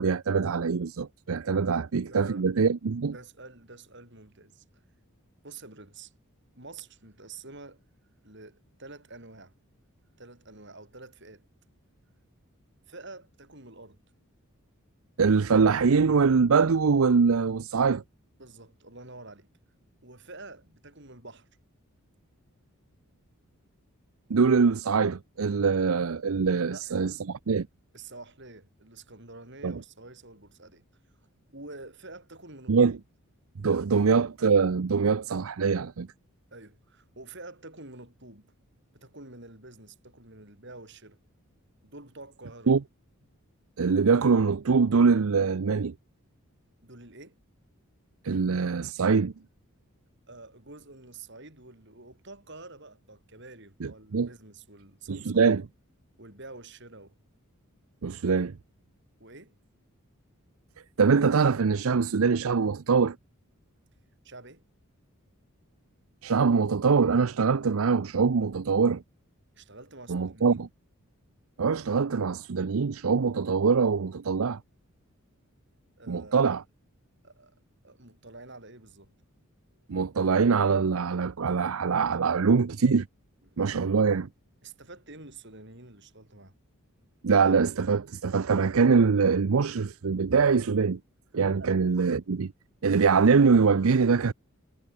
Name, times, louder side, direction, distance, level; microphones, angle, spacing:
voice 1, 0.0-3.1 15.2-18.0 24.3-27.1 27.5-27.7 29.6-29.7 32.7-33.0 33.6-36.1 42.7-42.8 43.8-45.9 48.2-49.3 53.8-54.3 55.1-55.6 58.0-58.5 61.0-63.2 66.2-69.0 70.1-70.7 71.6-74.6 76.1-76.6 79.9-83.1 83.6-84.3 87.2-91.0 91.3-92.5 92.8-94.3, right 5 dB, 70° right, 0.6 m, -23 dB
voice 2, 1.7-2.5 3.1-4.6 5.4-6.1 6.6-7.8 8.2-9.5 10.2-11.5 12.9-14.0 18.4-19.5 20.0-21.5 26.6-27.3 27.9-30.8 31.5-33.0 33.8-34.1 36.5-38.5 38.9-41.2 41.8-42.7 46.8-47.4 50.3-55.6 56.2-57.2 59.2-59.6 64.2-64.6 69.5-70.6 76.0-76.4 77.2-77.5 77.8-79.1 83.5-83.8 84.6-86.5 91.6-91.8, right 2 dB, 55° right, 7.9 m, -48 dB
head